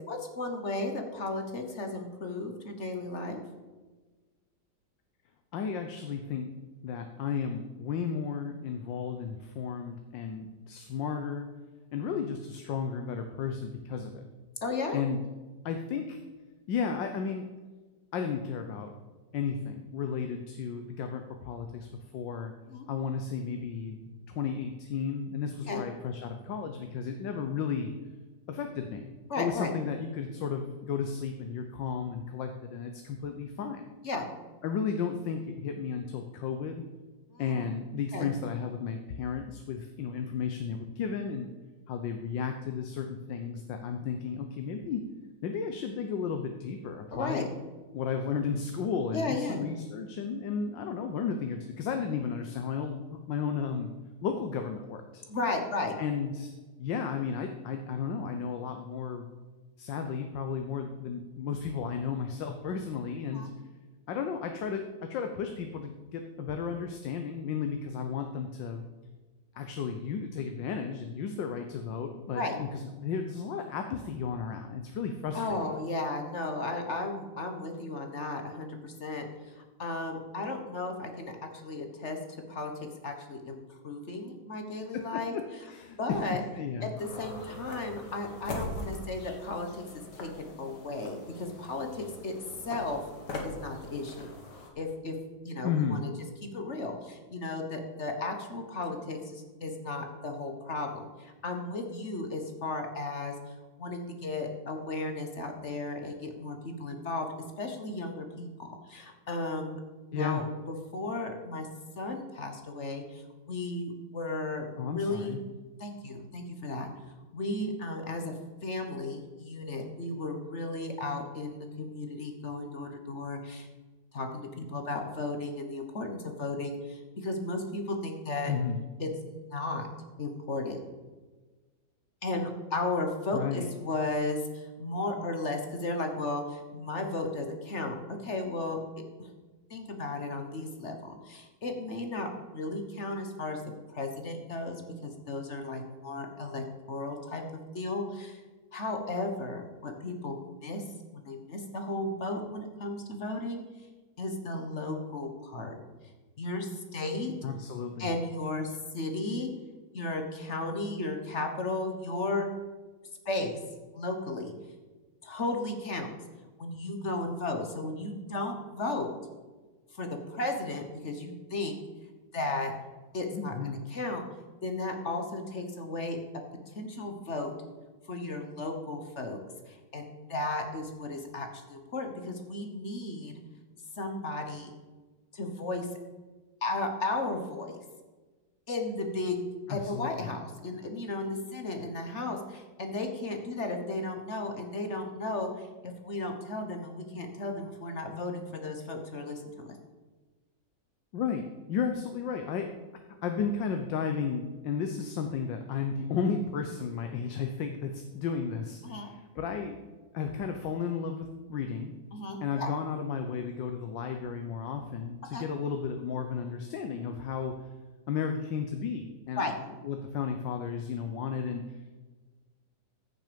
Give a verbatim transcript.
What's one way that politics has improved your daily life? I actually think that I am way more involved and informed and smarter and really just a stronger and better person because of it. Oh, yeah? And I think, yeah, I, I mean, I didn't care about anything related to the government or politics before, mm-hmm. I want to say maybe twenty eighteen, and this was okay. right fresh out of college because it never really affected me. Right, it was right. something that you could sort of go to sleep and you're calm and collected and it's completely fine. Yeah. I really don't think it hit me until COVID and the experience okay. that I had with my parents with, you know, information they were given and how they reacted to certain things that I'm thinking, okay, maybe maybe I should dig a little bit deeper, apply right. what I've learned in school and yeah, do yeah. some research and, and, I don't know, learn a thing or two. Because I didn't even understand how my own, my own um, local government worked. Right, right. And yeah, I mean, I, I I don't know. I know a lot more, sadly, probably more than most people I know myself personally. And I don't know. I try to I try to push people to get a better understanding, mainly because I want them to actually use, take advantage and use their right to vote. But right. because there's a lot of apathy going around. It's really frustrating. Oh yeah, no, I I'm I'm with you on that one hundred percent. Um, I don't know if I can actually attest to politics actually improving my daily life, but yeah. at the same time, I, I don't want to say that politics is taken away because politics itself is not the issue. If, if you know, mm-hmm. we want to just keep it real, you know, the, the actual politics is, is not the whole problem. I'm with you as far as wanting to get awareness out there and get more people involved, especially younger people. Um, yeah. Now, before my son passed away, we were oh, really, sorry. thank you, thank you for that. We, um, as a family unit, we were really out in the community, going door to door, talking to people about voting and the importance of voting, because most people think that mm-hmm. it's not important. And our focus right. was more or less, because they're like, well, my vote doesn't count. Okay, well, it, think about it on these levels. It may not really count as far as the president goes, because those are like more electoral type of deal. However, what people miss when they miss the whole boat when it comes to voting is the local part. Your state Absolutely. And your city, your county, your capital, your space locally totally counts when you go and vote. So when you don't vote for the president because you think that it's not going to count, then that also takes away a potential vote for your local folks. And that is what is actually important, because we need somebody to voice our, our voice in the big, at the White House, in, you know, in the Senate, in the House, and they can't do that if they don't know, and they don't know if we don't tell them, and we can't tell them if we're not voting for those folks who are listening to us. Right, you're absolutely right. I, I've been kind of diving, and this is something that I'm the only person my age, I think, that's doing this, uh-huh. but I have kind of fallen in love with reading, uh-huh. and I've gone out of my way to go to the library more often to uh-huh. get a little bit more of an understanding of how America came to be and right. what the founding fathers, you know, wanted. And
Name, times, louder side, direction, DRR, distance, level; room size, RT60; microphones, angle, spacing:
voice 1, 0.1-3.4 14.6-15.0 22.7-22.9 25.7-25.8 29.3-29.7 34.0-34.3 37.3-37.6 38.1-38.3 47.1-47.5 49.1-49.6 55.3-55.9 63.3-63.5 72.3-72.5 75.3-82.2 82.5-82.7 83.0-85.3 86.0-86.4 86.8-89.8 90.1-92.3 92.6-93.0 93.4-94.3 94.8-95.1 95.4-96.1 96.4-103.3 103.8-107.3 107.6-109.8 110.1-111.7 112.0-115.4 115.8-116.9 117.3-118.3 118.6-123.7 124.1-128.5 129.0-129.9 130.2-130.8 132.2-138.0 138.2-138.8 139.2-139.3 139.7-143.6 143.9-147.4 147.7-148.4 148.7-150.8 151.1-153.6 154.2-155.7 156.4-157.3 158.0-159.5 159.9-162.5 163.2-163.5 163.9-164.5 165.2-166.1 166.6-169.1 169.9-171.8 172.3-172.7 173.1-173.5 173.9-174.2 174.6-176.2 176.7-177.5 178.1-179.4 179.7-183.3 183.9-184.7 185.3-185.9 186.6-187.7 188.7-189.4 189.7-199.7 208.8-209.1 212.1-212.7 215.3-215.4 219.4-219.5, left 2 dB, 45° left, 4 dB, 1.4 m, -34 dB
voice 2, 5.5-6.5 6.8-11.5 11.9-14.2 14.9-15.2 15.6-16.2 16.7-17.4 18.1-18.9 19.3-21.9 22.1-22.5 22.9-27.9 28.5-29.1 29.4-33.9 34.6-36.8 37.4-41.5 41.9-45.0 45.4-47.5 47.9-53.9 54.2-55.2 56.0-56.5 56.8-59.2 59.8-63.5 64.1-68.9 69.5-75.6 84.9-85.4 85.7-86.2 86.5-86.9 95.6-96.0 110.1-110.4 114.8-115.4 128.5-128.8 133.3-133.6 157.4-158.1 173.3-173.8 189.7-190.3 201.1-201.4 201.7-202.7 203.2-209.8 210.1-211.9 212.4-217.5 218.1-219.5 219.8-221.9, left 6 dB, 90° left, 5 dB, 1.5 m, -33 dB
sound 1, 87.0-94.7, left 2 dB, 70° left, 2.3 m, -42 dB
14.5 x 6.6 x 5.1 m, 1.3 s
omnidirectional pair, 1.9 m